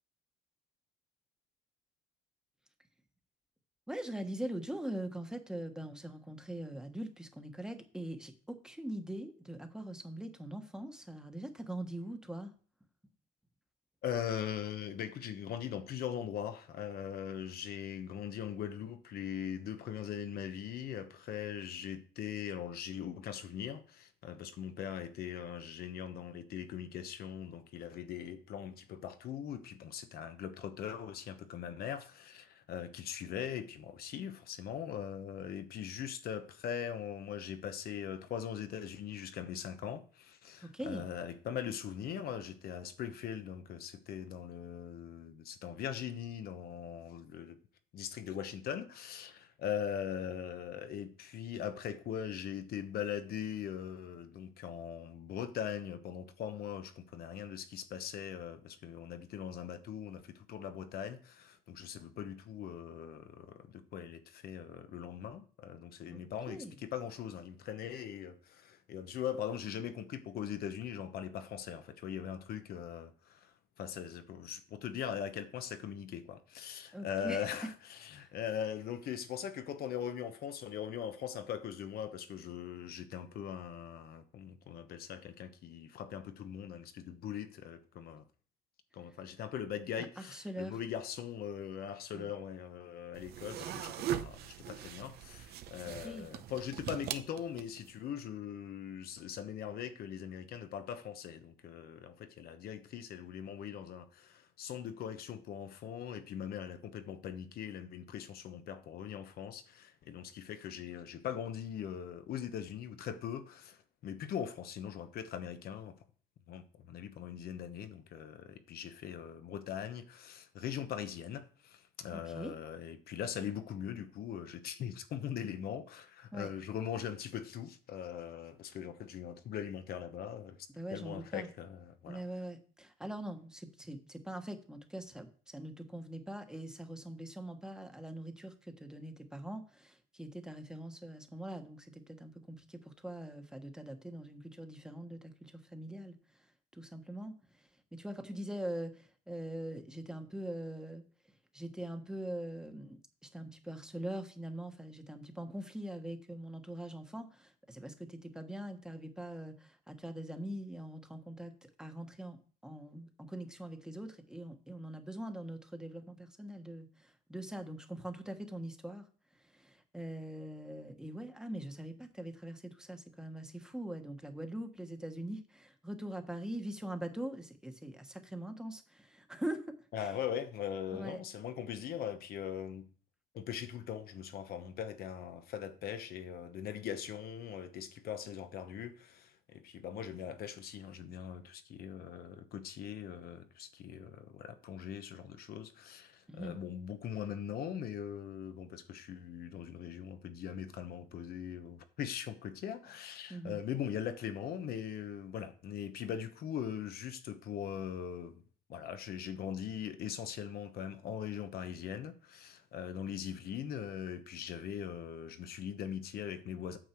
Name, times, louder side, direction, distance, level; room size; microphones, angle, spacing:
voice 1, 3.9-12.5 40.6-41.0 66.1-66.7 76.9-77.4 78.2-78.3 89.1-89.2 90.2-90.8 92.1-92.3 93.6-93.8 96.0-96.3 122.1-122.5 126.3-126.5 130.8-131.5 132.1-146.5 146.7-151.0 151.5-169.1 169.3-180.2 180.9-181.2 196.3-196.6 203.3-203.6, right 1 dB, 5° right, 1.3 m, -43 dB
voice 2, 14.0-47.6 47.9-77.7 78.0-88.2 88.9-116.0 116.5-130.6 130.9-132.2 179.9-182.9 183.3-208.4 208.7-216.8, left 9 dB, 65° left, 1.1 m, -41 dB
sound 1, 93.1-97.9, right 11 dB, 70° right, 0.8 m, -41 dB
9.0 x 6.5 x 4.5 m
cardioid pair, 110°, 17 cm